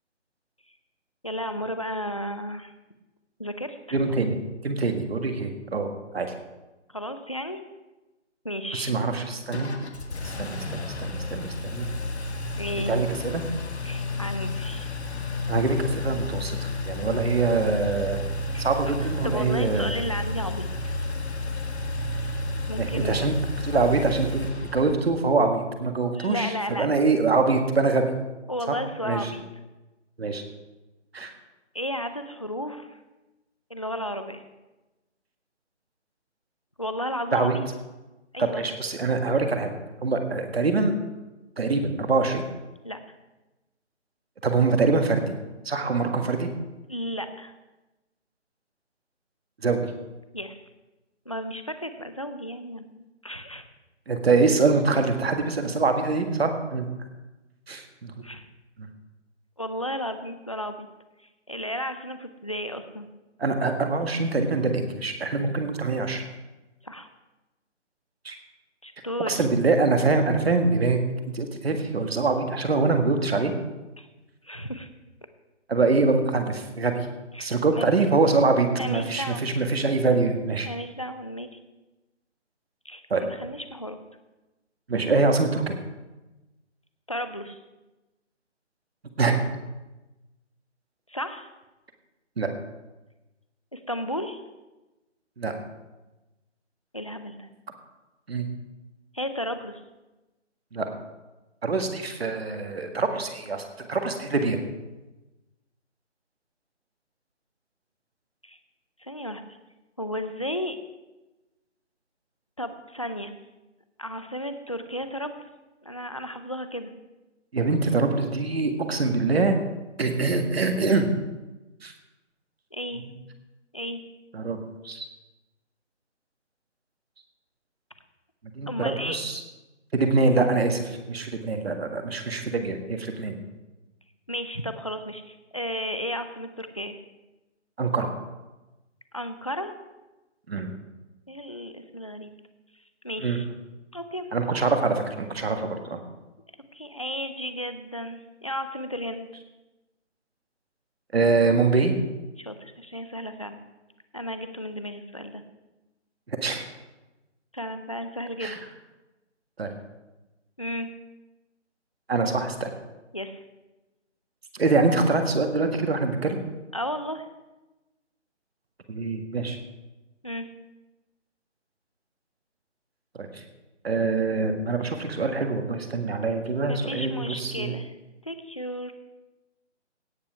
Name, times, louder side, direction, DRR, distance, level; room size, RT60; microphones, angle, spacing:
voice 1, 1.2-2.7 3.4-4.0 6.9-7.6 8.4-8.9 12.6-12.9 13.8-14.9 18.5-18.9 19.2-20.7 22.7-23.4 26.1-26.9 28.5-29.4 31.7-33.0 33.7-34.4 36.8-37.7 38.3-38.6 42.8-43.0 46.9-47.5 50.3-50.6 51.3-53.7 58.2-58.5 59.6-60.9 61.5-63.1 66.8-67.1 68.8-69.4 74.0-74.1 74.4-74.9 77.3-77.9 78.8-79.5 80.7-81.5 82.8-84.0 87.1-87.6 91.1-91.5 93.7-94.4 96.9-97.5 99.1-99.8 108.4-108.6 109.0-109.4 110.0-110.8 112.6-113.3 114.0-115.3 115.8-116.9 122.7-123.1 123.7-124.0 128.7-129.2 134.3-137.0 139.1-139.8 141.3-142.3 143.0-143.4 143.9-144.3 146.7-149.3 152.4-153.6 154.1-155.4 157.5-158.6 160.6-160.9 163.1-163.4 166.7-167.3 170.2-170.5 176.6-177.9 178.2-179.0, equal, 30° left, 9 dB, 0.5 m, -33 dB
voice 2, 3.9-4.4 4.6-6.3 8.7-9.7 10.2-11.9 12.9-13.5 15.5-18.2 18.6-19.9 22.8-23.3 23.6-28.1 28.7-29.3 30.2-30.4 31.1-31.3 37.3-37.6 38.4-39.7 40.0-41.0 41.6-42.4 44.4-45.3 45.7-46.5 49.6-49.9 54.1-56.9 57.7-58.1 58.8-58.9 63.4-66.2 68.3-68.4 69.3-71.0 71.3-73.5 75.7-76.9 77.4-80.7 83.1-83.2 84.9-85.8 89.2-89.4 92.4-92.5 95.4-95.5 98.3-98.5 100.7-100.9 101.6-104.6 117.5-119.6 120.0-121.1 121.8-121.9 124.3-124.6 124.8-125.1 128.6-129.4 129.9-133.4 137.8-138.1 140.5-140.7 143.2-143.4 144.3-146.0 151.1-151.9 156.3-156.6 158.4-158.6 159.6-159.7 162.1-162.7 164.5-166.4 168.9-169.6 173.1-173.4 173.8-177.7, right 3 dB, 55° right, 6 dB, 1.8 m, -24 dB
Engine, 9.5-25.2, left 2 dB, 65° left, 1.5 m, -31 dB
17.0 x 5.7 x 5.6 m, 1.1 s
hypercardioid pair, 175°, 36 cm